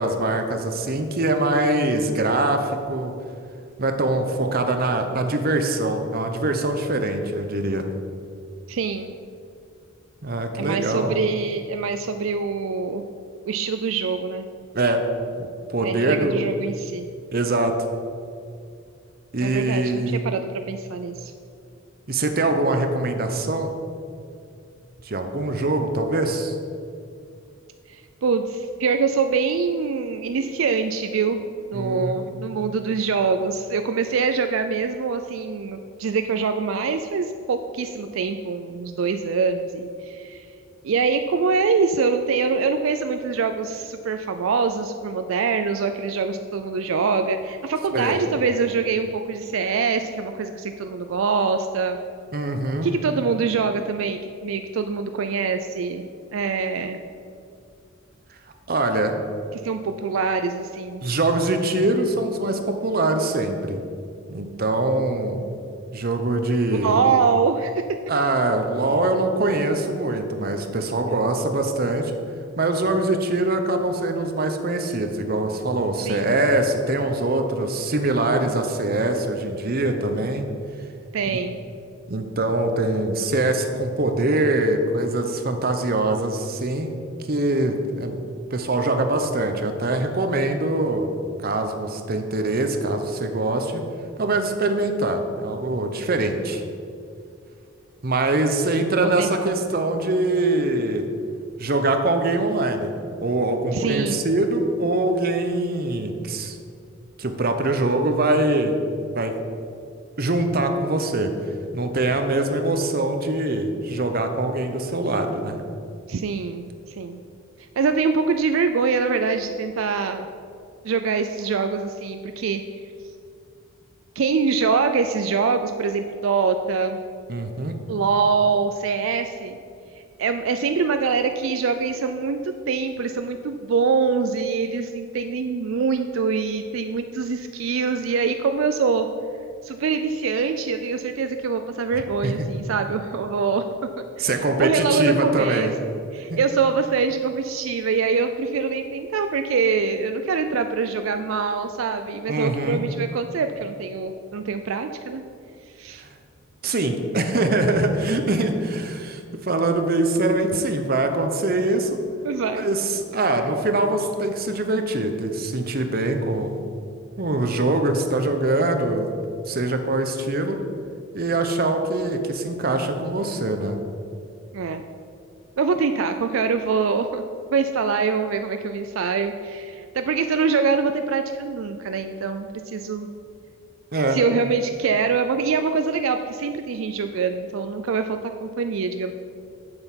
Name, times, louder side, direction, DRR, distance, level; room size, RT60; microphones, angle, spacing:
voice 1, 0.0-3.2 3.8-7.8 10.2-11.1 14.7-15.1 15.7-16.5 17.3-17.8 19.3-20.2 22.1-23.7 25.0-26.5 31.7-32.3 47.9-48.3 52.3-52.9 58.7-59.2 61.0-63.8 64.3-65.5 65.9-67.0 68.1-72.1 72.6-80.4 81.3-81.4 82.1-86.9 87.3-88.2 88.5-91.1 91.4-93.8 94.2-96.6 98.0-101.1 101.6-102.9 103.2-106.6 107.2-108.8 109.1-109.3 110.2-111.3 111.7-115.6 127.3-127.7 142.0-142.3 144.2-145.7 146.3-146.4 152.3-152.8 156.6-161.9 162.5-166.5 167.2-169.1 169.5-170.6 171.1-173.8 183.9-184.2, right 2 dB, 45° right, 6 dB, 0.8 m, -23 dB
voice 2, 8.7-9.1 10.5-13.0 13.5-14.5 15.8-17.1 19.4-21.3 27.9-31.4 31.7-40.5 40.8-52.0 52.8-56.1 56.3-57.0 59.6-61.1 66.7-67.8 71.1-71.2 76.1-76.3 81.1-81.6 99.0-99.5 103.7-104.3 116.1-117.2 117.8-120.3 120.8-122.6 124.2-127.0 127.9-129.6 130.2-139.1 139.6-143.6 144.0-144.3 144.6-145.7 146.1-155.2 155.8-156.0 162.2-162.7 174.5-174.8 175.6-177.2 177.5-183.1 184.1-189.1, right 5 dB, 80° right, 8 dB, 0.4 m, -24 dB
8.0 x 7.8 x 5.7 m, 2.4 s
head